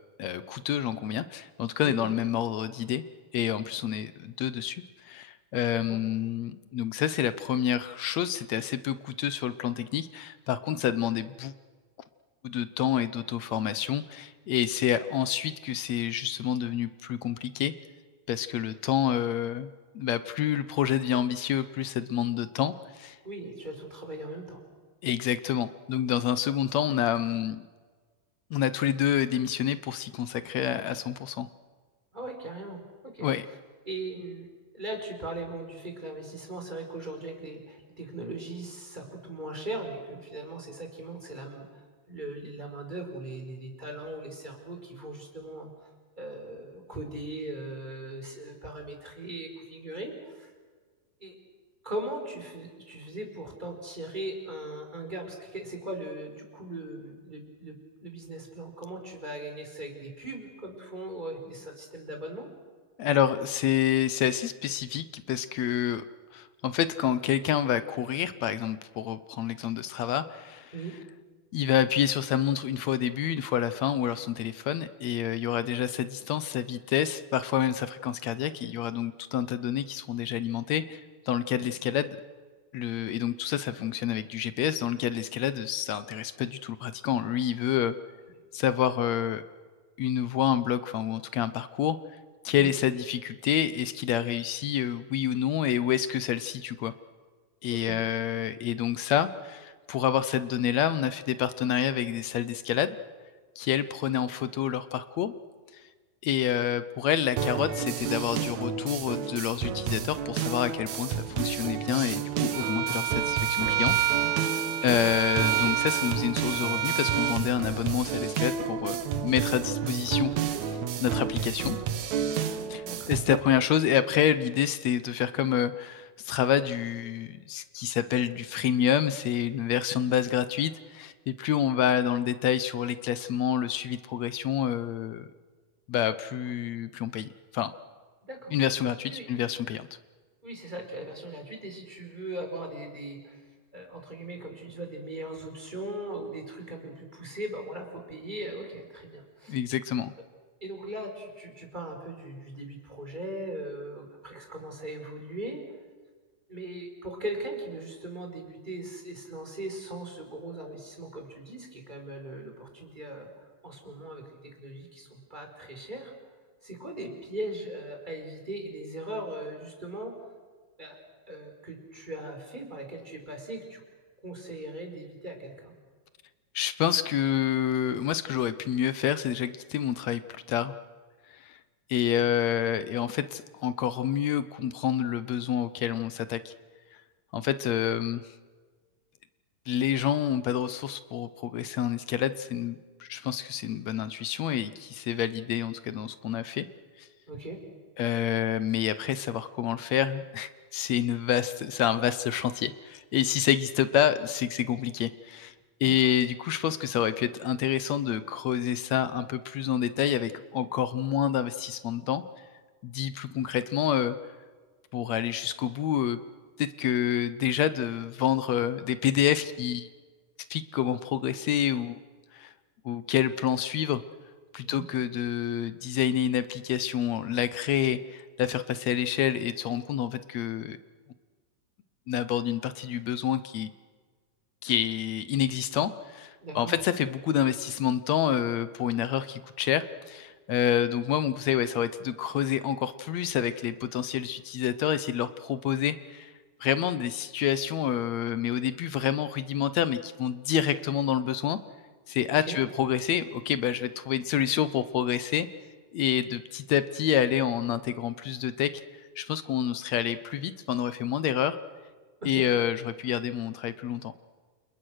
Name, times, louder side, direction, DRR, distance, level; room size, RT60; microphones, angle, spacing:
voice 1, 0.2-3.0 3.3-4.8 5.0-11.5 12.4-17.7 18.3-19.7 20.0-23.2 25.0-27.7 28.5-31.5 33.2-33.5 63.0-66.1 66.3-70.7 71.5-81.0 81.3-82.2 82.7-88.0 88.5-89.4 90.0-92.0 92.4-96.9 97.6-103.0 103.6-105.3 106.2-114.0 114.8-120.3 120.6-121.8 122.7-135.3 135.9-137.7 138.5-139.9 149.5-150.1 176.6-180.2 180.5-180.8 181.5-181.6 181.9-186.5 187.3-188.2 189.7-196.7 197.0-197.1 198.0-205.5 205.8-212.2 212.8-214.2 214.9-216.2 216.6-219.9 220.5-222.0 222.3-222.5 222.9-224.0 224.5-230.8 232.1-233.7 234.6-246.3 246.6-251.6 252.1-255.5 255.9-258.7 259.2-261.6 262.3-264.1, left 10 dB, 65° left, 13 dB, 1.9 m, -28 dB
voice 2, 1.8-2.1 5.7-6.0 10.8-10.9 23.2-24.6 32.1-33.3 33.9-34.5 34.7-41.7 42.1-45.7 46.2-50.5 51.2-51.3 51.8-57.8 58.0-62.5 70.7-70.9 81.5-81.6 92.5-92.7 97.7-98.0 114.7-115.0 122.8-123.2 138.2-138.6 139.1-139.3 140.4-143.4 143.7-149.6 150.6-155.7 156.5-163.3 163.6-166.1 166.6-170.2 170.8-171.0 171.3-173.8 174.2-175.7 182.1-182.3 197.3-197.6 205.8-205.9 224.6-224.8 236.4-236.7 252.4-252.6 262.2-262.4, right 1 dB, 15° right, 2 dB, 5.0 m, -39 dB
sound 1, 107.4-123.4, right 8 dB, 65° right, 2.4 m, -31 dB
Bowed string instrument, 112.5-117.4, right 11 dB, 85° right, 3.5 m, -28 dB
29.5 x 28.0 x 6.5 m, 1.5 s
omnidirectional pair, 3.8 m